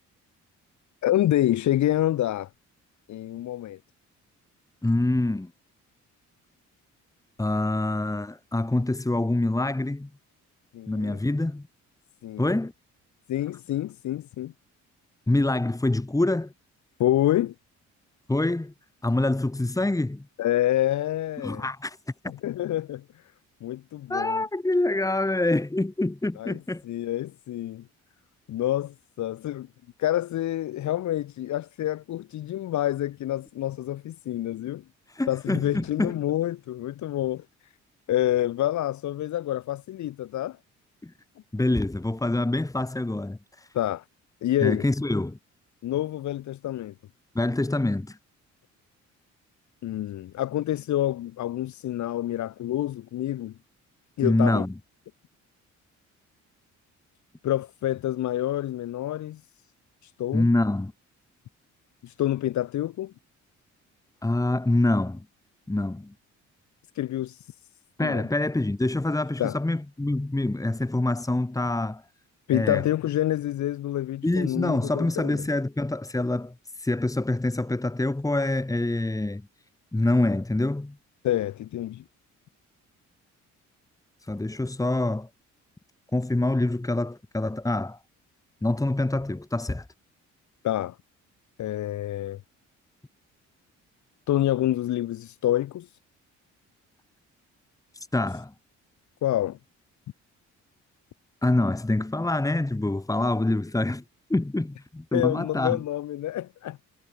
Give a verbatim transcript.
Andei, cheguei a andar em um momento. Hum, ah, aconteceu algum milagre na minha Sim, vida? sim, Foi? sim, sim, sim, sim. O milagre foi de cura? Foi? Foi? A mulher do fluxo de sangue? É. Muito bom. Que legal, velho. Aí sim, aí sim. Nossa, você- cara, você realmente, acho que você ia curtir demais aqui nas nossas oficinas, viu? Tá se divertindo muito, muito bom. É, vai lá, sua vez agora, facilita, tá? Beleza, vou fazer uma bem fácil agora. Tá. E É, aí? quem sou eu? Novo ou Velho Testamento? Velho Testamento. Hum, aconteceu algum, algum sinal miraculoso comigo? E eu tava Não, profetas maiores, menores? Estou? não, Estou no Pentateuco? ah, não, não. Escrevi os... Pera, Não. pera aí, rapidinho. Deixa eu fazer uma pesquisa só Tá. para me, me- me- essa informação tá. é, Pentateuco, Gênesis, Êxodo, Levítico, Isso, não, Número, só para me saber se, é Deuteronômio. do Penta- se, ela, se a pessoa pertence ao Pentateuco ou é, é- não é, entendeu? Certo, entendi. Só deixa eu só confirmar o livro que ela, que ela tá. Ah, não estou no Pentateuco, tá certo. Tá. É... Estou em algum dos livros históricos. Está. Qual? Ah, não, aí você tem que falar, né? Tipo, vou falar o livro, sabe? Você vai É o no- meu matar. nome, né?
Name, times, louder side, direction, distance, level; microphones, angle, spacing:
voice 1, 1.0-2.5 3.1-3.8 10.7-11.2 12.2-12.5 13.3-14.5 17.0-17.5 20.4-21.6 22.3-23.2 23.6-24.4 26.4-26.6 26.8-27.8 28.5-29.7 30.0-34.8 35.3-37.4 38.1-40.6 43.7-44.0 44.4-44.8 45.8-46.9 49.8-53.5 54.2-54.6 57.4-59.4 60.0-60.5 62.0-63.1 66.9-67.5 68.0-68.3 69.4-69.6 72.5-75.4 81.2-82.0 90.6-91.0 91.6-92.4 94.3-95.9 99.2-99.6 105.1-106.8, left 13 dB, 70° left, 1.4 m, -27 dB
voice 2, 4.8-5.5 7.4-10.1 10.9-11.7 12.4-12.7 15.3-16.5 18.3-18.7 19.0-20.3 21.4-22.0 24.1-26.8 35.1-36.1 41.0-41.1 41.5-43.7 44.6-45.4 47.3-48.2 54.2-54.7 60.3-60.9 64.2-65.2 65.7-66.1 68.0-72.0 72.5-72.9 74.2-79.5 79.9-81.0 84.3-85.3 86.1-88.0 88.6-89.8 97.9-98.5 101.4-104.0 104.3-105.8, left 2 dB, 10° left, 3.4 m, -26 dB
cardioid pair, 90°, 30 cm